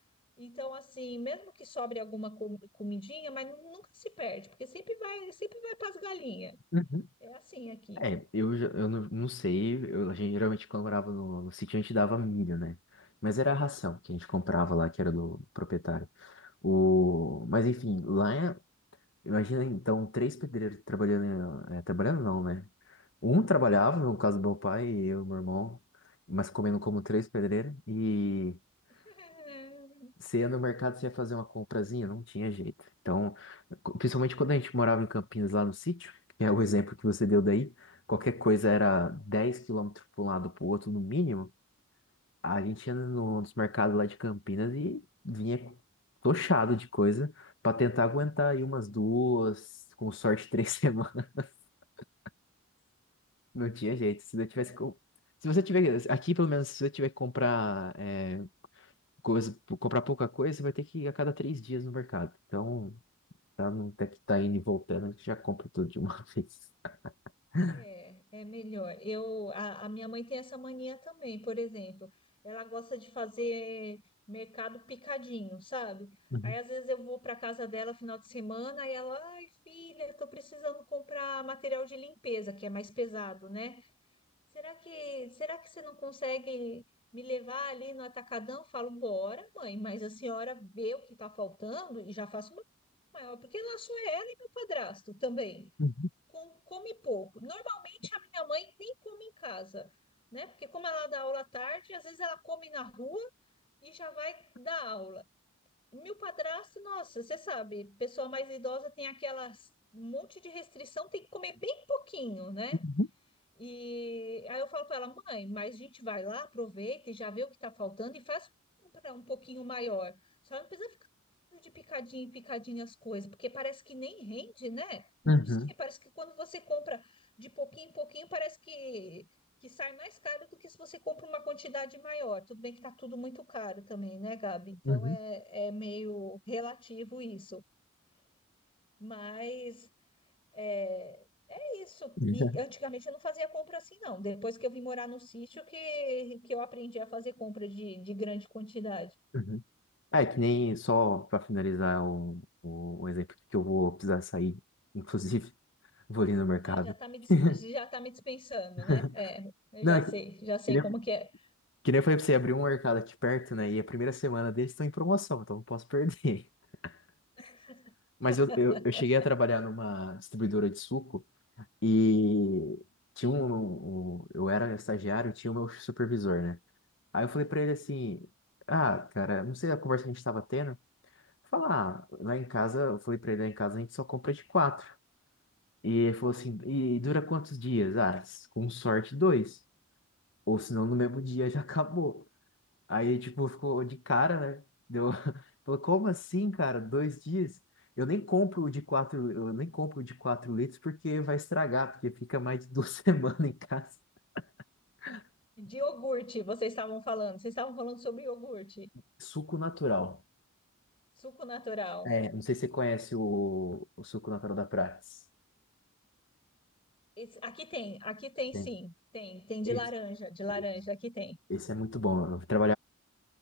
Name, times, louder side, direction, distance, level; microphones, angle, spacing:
voice 1, 0.4-6.6 7.2-8.1 29.1-30.1 54.6-54.8 67.8-72.1 72.4-74.0 74.3-76.2 76.4-83.9 84.5-86.8 87.1-92.6 93.1-95.7 96.3-99.9 100.3-103.3 103.8-105.2 105.9-112.8 113.6-118.5 118.8-120.2 120.4-121.0 121.5-125.3 125.8-129.3 129.6-137.6 139.0-139.9 140.5-149.1 156.7-161.5 167.4-167.9 168.3-169.1 205.6-208.9 211.2-212.2 217.2-221.4, left 2 dB, 25° left, 5.9 m, -39 dB
voice 2, 6.7-7.1 8.0-12.8 13.2-18.6 19.2-22.7 23.2-25.8 26.3-28.6 30.3-32.7 33.0-36.1 36.4-41.5 42.4-45.7 46.2-49.7 50.0-51.5 53.5-54.9 55.4-58.5 59.2-63.0 63.6-66.5 66.8-67.0 67.5-67.8 76.3-76.5 95.8-96.1 112.8-113.1 125.3-125.7 134.9-135.2 142.2-142.6 149.3-149.6 150.1-153.3 153.5-154.6 154.9-155.5 156.1-156.9 157.3-157.6 158.9-159.1 159.8-160.2 160.7-160.9 161.8-166.4 166.8-166.9 168.2-171.2 171.8-172.8 173.2-176.6 177.1-178.3 178.7-180.8 181.5-184.9 185.8-189.6 190.5-192.2 192.9-194.6 194.9-197.5 198.0-203.9 204.3-204.4 205.0-205.2 209.2-210.2 212.0-215.0 218.5-218.7 219.7-219.8 221.5-222.7, left 2 dB, 60° left, 1.4 m, -30 dB
head